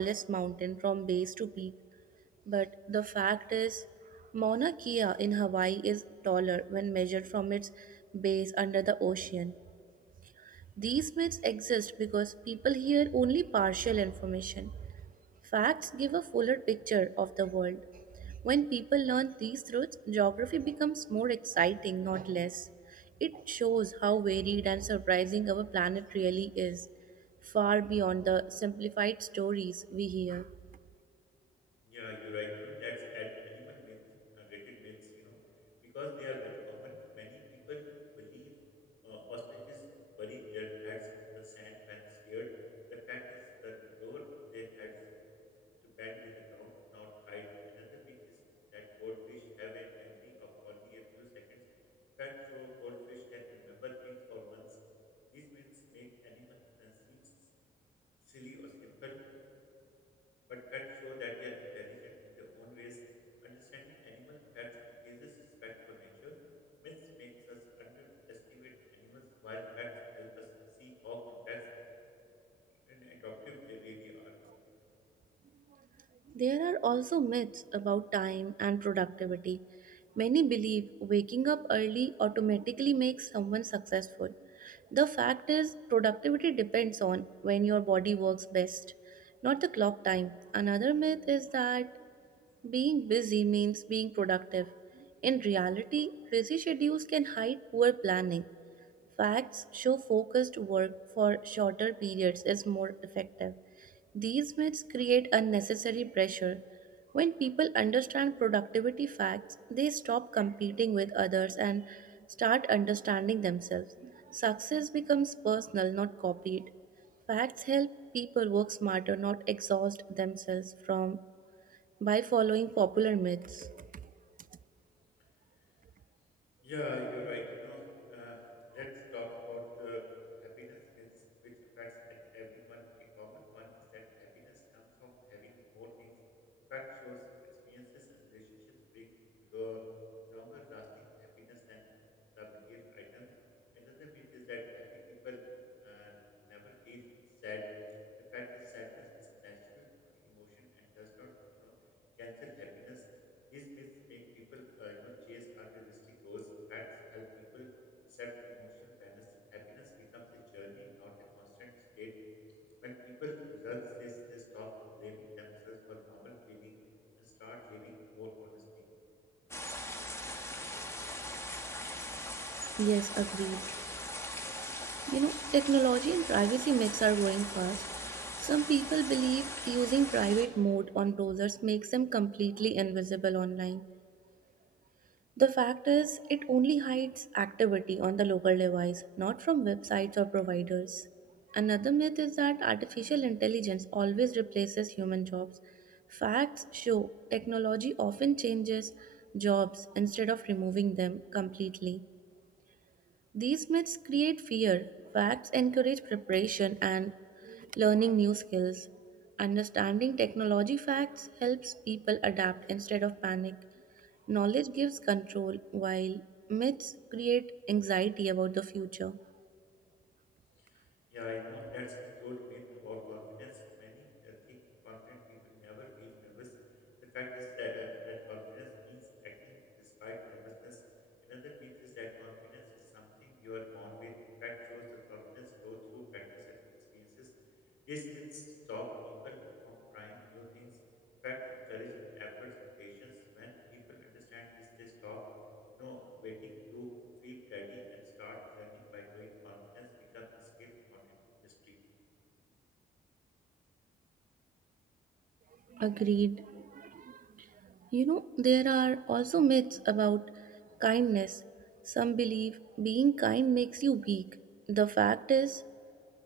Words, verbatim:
tallest mountain from base to peak. But the fact is, Mauna Kea in Hawaii is taller when measured from its base under the ocean. These myths exist because people hear only partial information. Facts give a fuller picture of the world. When people learn these truths, geography becomes more exciting, not less. It shows how varied and surprising our planet really is, far beyond the simplified stories we hear. Yeah, you're right. You know, let's add animal myths, uh, related myths, you know, because they are very common. Many people believe uh, ostriches bury their heads in the sand when scared. The fact is that they lower their heads to bend with the ground, not hide. Another myth is that goldfish have a memory of only a few seconds. Facts show goldfish can remember things for months. These myths make animal uh, seems silly or simple, but facts show that they are intelligent in their own ways. Understanding animal facts increases respect for nature. Myths makes us underestimate animals, while facts help us see how complex and adaptive they really are. There are also myths about time and productivity. Many believe waking up early automatically makes someone successful. The fact is, productivity depends on when your body works best, not the clock time. Another myth is that being busy means being productive. In reality, busy schedules can hide poor planning. Facts show focused work for shorter periods is more effective. These myths create unnecessary pressure. When people understand productivity facts, they stop competing with others and start understanding themselves. Success becomes personal, not copied. Facts help people work smarter, not exhaust themselves from by following popular myths. Yeah, you're right. You know, uh, let's talk about uh, happiness myths, which affects an- everyone. A common one is that happiness comes from having more things. Fact shows experiences and relationships bring lo- longer lasting happiness than the material items. Another myth is that happy people uh, never feel sad. The fact is, sadness is a natural emotion and does not, you know, cancel happiness. These myths make people, uh, you know, chase unrealistic goals. Facts help people accept emotional balance. Happiness becomes a journey, not a constant state. When people learn this, they stop blaming themselves for normal feeling and start living more honestly. Yes, agreed. You know, technology and privacy myths are growing fast. Some people believe using private mode on browsers makes them completely invisible online. The fact is, it only hides activity on the local device, not from websites or providers. Another myth is that artificial intelligence always replaces human jobs. Facts show technology often changes jobs instead of removing them completely. These myths create fear. Facts encourage preparation and learning new skills. Understanding technology facts helps people adapt instead of panic. Knowledge gives control, while myths create anxiety about the future. Yeah, you know, let's include myth about confidence. Many uh, think confident people never feel nervous. The fact is that, uh, that confidence means acting despite nervousness. Another myth is that confidence is something you are born with. Fact shows that confidence grows through practice and experiences. These myths stop people from trying new things. Facts encourage efforts and patience. When people understand this, they stop you know, waiting to feel ready and start learning by doing. Confidence becomes a skill, not a mystery. Agreed. You know, there are also myths about kindness. Some believe being kind makes you weak. The fact is,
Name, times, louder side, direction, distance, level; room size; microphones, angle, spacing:
voice 1, 0.0-1.7 2.5-3.8 4.3-9.5 10.4-14.7 15.5-17.8 18.2-26.9 27.4-30.5 76.3-84.3 84.6-88.8 89.4-91.9 92.6-94.7 95.2-98.4 99.2-103.5 103.8-103.9 104.1-106.6 107.1-112.1 112.4-116.7 117.3-121.2 122.0-123.8 172.8-173.6 175.1-183.9 185.4-191.0 191.5-195.6 196.1-199.1 199.3-202.1 203.3-204.9 205.1-207.1 207.4-208.9 209.4-213.6 214.3-216.2 216.5-219.2 255.7-257.4 257.9-260.2 260.8-261.4 261.9-264.3 264.7-265.6, right 8 dB, 45° right, 0.5 m, -31 dB
voice 2, 31.8-34.0 34.3-35.4 35.8-37.9 38.2-38.5 39.0-39.8 40.1-42.5 42.9-44.9 45.8-48.3 48.7-51.6 52.2-54.6 55.3-57.2 58.3-59.2 60.5-63.0 63.4-66.4 66.8-70.5 70.8-71.6 72.9-74.3 126.6-128.4 128.7-130.0 130.4-131.1 131.4-132.9 133.2-136.1 136.7-137.2 137.7-138.5 138.9-139.1 139.4-139.8 140.3-141.8 142.4-143.3 143.7-145.4 145.8-146.2 146.4-147.0 147.4-147.7 148.3-149.9 150.2-151.3 151.6-151.7 152.2-153.0 153.5-157.3 157.5-157.7 158.0-159.2 159.5-161.7 162.0-162.1 162.8-166.7 167.2-168.8 214.1-214.2 220.6-220.8 221.1-226.5 227.0-230.8 231.2-234.1 234.4-236.6 236.9-237.3 237.9-240.7 241.2-245.3 245.7-246.9 247.2-251.8, left 2 dB, 70° left, 4.4 m, -47 dB
sound 1, 169.5-180.5, left 1 dB, 15° left, 2.6 m, -40 dB
28.0 x 19.5 x 7.0 m
hypercardioid pair, 40°, 20 cm